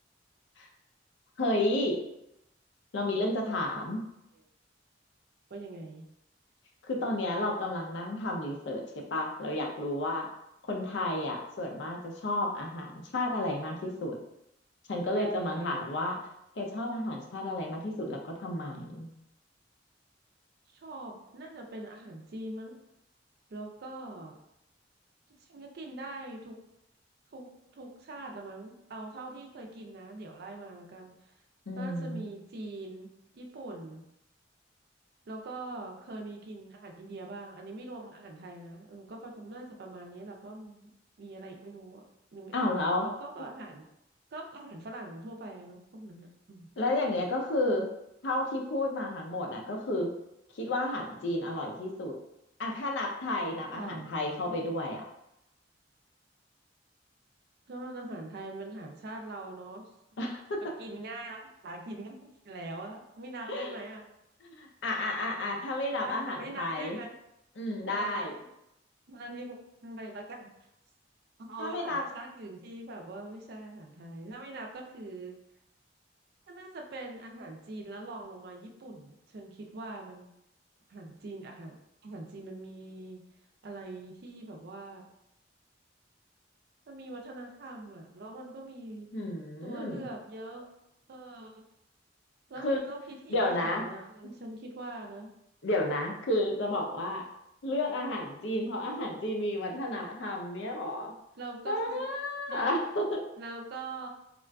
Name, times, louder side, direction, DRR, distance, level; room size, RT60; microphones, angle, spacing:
voice 1, 1.4-2.0 2.9-4.0 6.9-8.8 9.1-10.3 10.6-14.2 14.9-16.2 16.6-19.1 31.7-32.2 42.5-43.1 46.8-47.9 48.2-50.1 50.5-52.2 52.6-55.0 60.2-60.7 63.5-63.7 64.4-67.0 67.6-68.3 71.6-72.0 89.1-90.0 92.6-92.8 93.3-93.8 95.6-97.2 97.6-101.1 101.7-103.2, left 1 dB, 70° left, 1 dB, 0.5 m, -31 dB
voice 2, 5.5-6.0 15.2-15.8 20.7-22.8 23.5-24.4 25.4-26.6 27.3-31.3 31.8-33.1 33.3-34.0 35.3-40.9 41.2-42.0 42.3-42.8 43.0-43.8 44.3-46.7 53.7-54.2 57.7-59.9 60.6-64.1 66.0-67.1 67.8-68.5 69.1-69.6 69.8-70.5 71.4-75.4 76.5-80.3 80.9-81.7 82.0-83.2 83.6-85.1 86.9-89.1 89.6-90.6 91.1-91.6 92.5-95.3 101.4-102.0 102.5-102.7 103.4-104.1, right 2 dB, 60° right, 2 dB, 0.4 m, -43 dB
3.6 x 2.4 x 2.2 m, 0.84 s
head